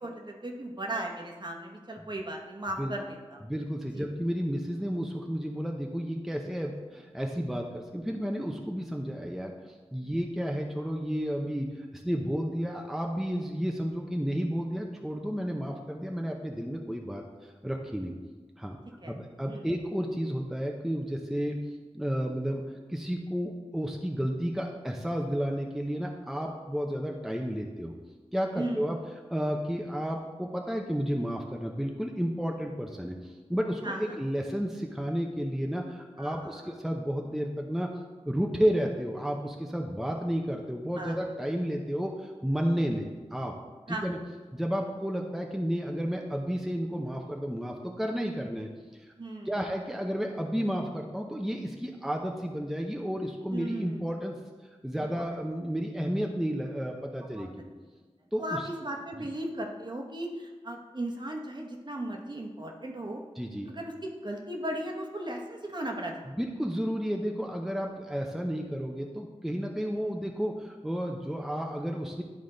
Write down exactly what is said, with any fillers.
छोटे थे क्योंकि बड़ा है मेरे सामने भी, चल कोई बात नहीं, माफ़ बिल कर देगा। बिल्कुल सही। जी, जबकि मेरी मिसेज़ ने उस वक़्त मुझे बोला देखो ये कैसे है, ऐसी बात कर सके। फिर मैंने उसको भी समझाया यार ये क्या है, छोड़ो ये अभी इसने बोल दिया, आप भी इस ये समझो कि नहीं बोल दिया, छोड़ दो, मैंने माफ़ कर दिया, मैंने अपने दिल में कोई बात रखी नहीं। हाँ, ठीक है। अब अब हुँ, एक और चीज़ होता है कि जैसे अ, मतलब किसी को उसकी गलती का एहसास दिलाने के लिए ना आप बहुत ज़्यादा टाइम लेते हो। क्या करते हो हुँ, आप अ, कि आपको पता है कि मुझे माफ़ करना बिल्कुल इम्पोर्टेंट पर्सन है। बट उसको हाँ, एक हाँ, लेसन सिखाने के लिए ना आप उसके हाँ, साथ बहुत देर तक ना रूठे रहते हो, आप उसके साथ बात नहीं करते हो, बहुत ज़्यादा हाँ, टाइम लेते हो मनने में आप, ठीक है ना? हाँ, जब आपको लगता है कि नहीं अगर मैं अभी से इनको माफ़ कर दूँ, माफ़ तो करना ही करना है। क्या हुँ, है कि अगर मैं अभी माफ़ करता हूँ, तो ये इसकी आदत सी बन जाएगी और इसको मेरी हुँ, इम्पोर्टेंस ज़्यादा अम, इम्पोर्टेंस मेरी अहमियत नहीं ल अ, पता बहुत चलेगी। अच्छी है। तो तो आप उस इस बात पे जी, बिलीव करते हो कि अ, इंसान चाहे जितना मर्ज़ी इम्पोर्टेंट हो, जी, जी। अगर उसकी गलती बड़ी है तो उसको लेसन सिखाना बड़ा ज़रूरी है। बिल्कुल ज़रूरी है। देखो अगर आप ऐसा नहीं करोगे तो कहीं न कहीं वो देखो अ, जो अ, अगर उसने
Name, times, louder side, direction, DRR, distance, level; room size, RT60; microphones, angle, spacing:
voice 1, 0.0-3.4 3.9-4.1 19.0-19.1 19.5-19.7 28.6-28.9 33.8-34.2 36.2-36.7 41.0-41.1 43.9-44.0 49.2-49.6 53.5-54.0 55.0-55.3 57.3-57.5 58.4-63.2 63.7-66.1, right 1 dB, 40° right, 1 dB, 1.1 m, -36 dB
voice 2, 3.5-11.7 11.9-18.1 18.6-18.8 19.1-21.5 21.9-22.6 22.9-27.9 28.3-29.0 29.3-37.9 38.3-43.5 43.9-44.2 44.5-48.7 49.5-54.3 54.8-57.6 58.3-58.7 59.2-59.3 63.4-63.7 66.3-72.2, equal, ahead, 1 dB, 0.6 m, -32 dB
11.0 x 3.6 x 3.8 m, 1.3 s
wide cardioid pair, 55°, 11 cm